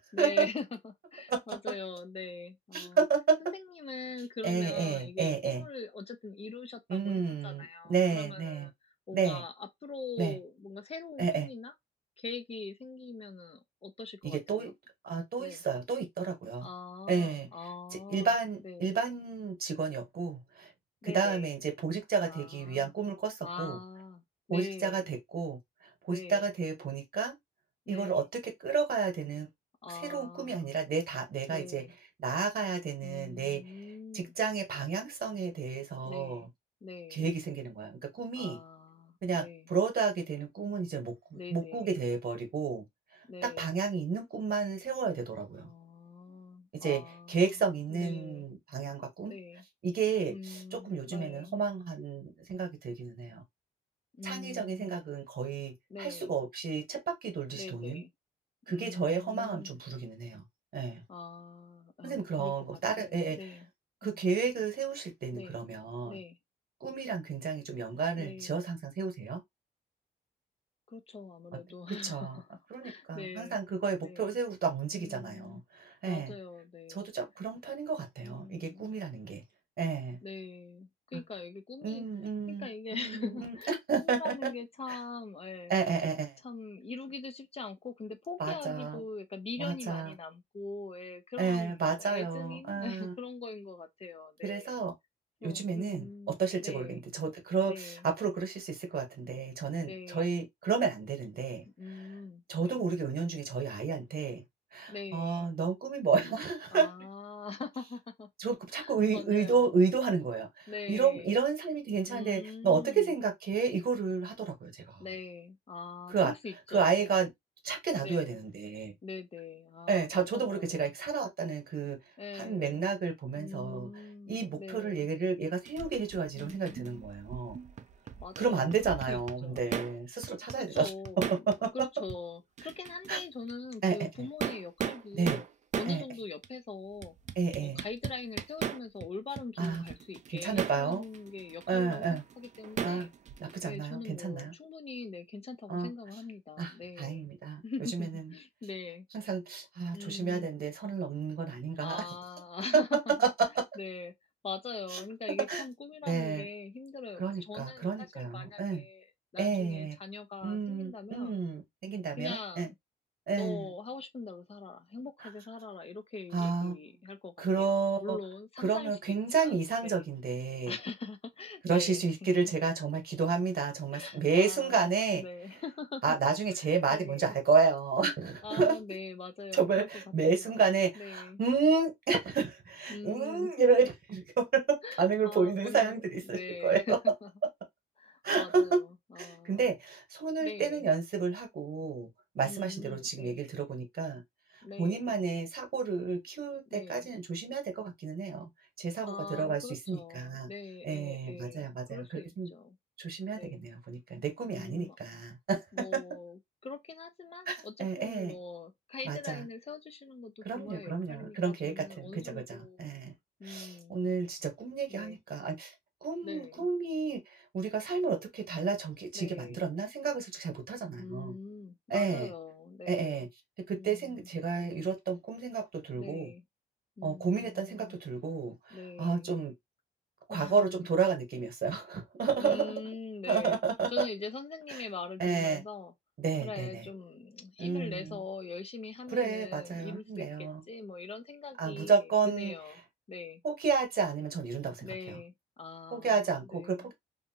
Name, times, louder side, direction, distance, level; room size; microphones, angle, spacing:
voice 1, 0.1-3.0 3.5-11.7 12.2-14.7 15.4-15.6 16.6-18.3 18.6-19.0 21.0-21.5 22.2-22.9 23.4-24.2 24.5-25.1 26.1-26.5 27.9-28.3 29.8-30.7 31.5-31.9 33.0-34.4 36.0-36.5 36.8-37.2 38.3-39.7 41.3-41.9 43.3-43.7 45.5-47.4 47.9-48.5 49.2-49.6 50.3-51.6 54.2-55.0 55.9-56.3 57.5-58.1 58.7-59.8 61.1-63.7 64.0-64.2 65.3-65.6 66.1-66.4 68.1-68.6 70.9-73.6 74.0-74.4 74.9-75.6 76.0-77.1 78.2-78.9 80.2-82.1 82.5-85.7 86.4-94.7 95.4-97.0 97.7-98.1 99.8-100.3 101.8-102.8 104.9-105.5 106.7-108.3 108.7-109.7 110.7-111.4 112.1-113.1 115.0-117.1 118.0-118.4 119.0-120.8 122.2-122.8 123.4-125.1 126.4-127.1 128.2-129.8 130.6-135.4 135.7-137.1 137.6-143.1 143.6-147.3 147.6-149.1 149.9-150.6 151.8-153.3 153.8-154.1 154.4-161.3 162.2-162.7 163.3-167.7 168.0-169.6 169.8-170.0 170.7-172.1 173.9-174.9 175.2-176.2 176.5-176.6 176.9-177.3 178.4-179.9 180.3-180.6 181.0-181.4 182.9-183.7 184.8-186.0 186.3-187.3 188.0-189.6 190.4-190.8 192.4-193.4 194.6-195.1 196.7-197.1 199.0-202.8 203.3-203.6 204.5-205.0 205.7-212.9 213.4-214.0 214.9-215.2 216.2-216.7 219.1-219.6 221.0-223.2 223.8-224.3 226.0-226.4 227.0-228.0 228.7-229.3 230.3-230.6 232.4-233.6 233.9-235.9 236.4-242.8 243.1-243.4 244.8-246.9, left 4 dB, 35° left, 0.5 m, -43 dB
voice 2, 2.7-3.4 4.4-5.6 6.9-8.7 9.1-9.4 10.2-10.4 11.2-11.5 14.2-14.7 15.0-16.7 17.1-17.5 18.1-20.7 21.0-23.8 24.5-25.6 26.0-27.3 27.9-29.5 30.0-31.8 32.2-33.6 34.1-36.5 37.1-38.6 39.2-42.8 43.4-45.7 46.8-47.0 47.3-49.3 49.8-53.4 54.2-55.7 56.0-58.0 58.7-60.4 60.7-61.0 62.0-63.5 64.0-66.2 66.8-69.4 71.9-72.4 72.7-76.3 76.9-79.4 79.8-80.2 81.1-81.2 81.8-83.6 83.9-84.5 85.7-86.3 88.4-89.0 89.6-90.1 91.4-93.1 94.4-94.9 95.4-102.1 102.5-104.4 104.7-106.9 108.4-115.0 116.1-116.3 116.7-117.3 117.6-118.9 119.9-122.0 122.3-127.6 128.4-130.9 131.6-131.7 133.1-133.2 133.8-134.0 135.2-135.4 135.9-136.0 137.4-137.8 139.6-139.8 140.3-141.0 141.7-142.2 142.8-143.1 143.4-144.5 145.7-145.9 146.6-147.6 147.9-148.2 149.1-152.0 154.9-155.0 155.5-155.6 156.1-156.5 157.2-158.8 159.4-160.0 160.4-162.7 163.3-163.7 165.2-165.3 166.3-166.8 167.4-168.2 168.6-170.7 171.6-175.2 176.0-178.7 179.5-186.8 188.2-188.8 189.2-192.1 192.3-194.2 194.8-198.5 198.8-200.5 200.8-202.5 203.0-206.0 207.5-208.4 209.1-209.4 210.4-213.1 213.4-215.7 216.0-221.3 221.9-222.3 222.9-223.3 223.7-226.3 227.0-229.5 230.3-232.7 233.3-234.0 234.7-234.8 235.2-235.6 236.2-236.9 237.6-238.2 239.1-240.6 241.6-242.5 243.4-245.2 245.9-246.9, right 5 dB, 60° right, 1.1 m, -31 dB
sound 1, 125.6-128.4 128.7-130.0 130.2-131.8 132.1-132.2 132.6-133.1 133.5-133.6 134.2-136.0 136.4-136.5 137.0-139.1 139.4-143.7, right 8 dB, 45° right, 0.4 m, -38 dB
2.6 x 2.5 x 2.6 m
cardioid pair, 85°, 18 cm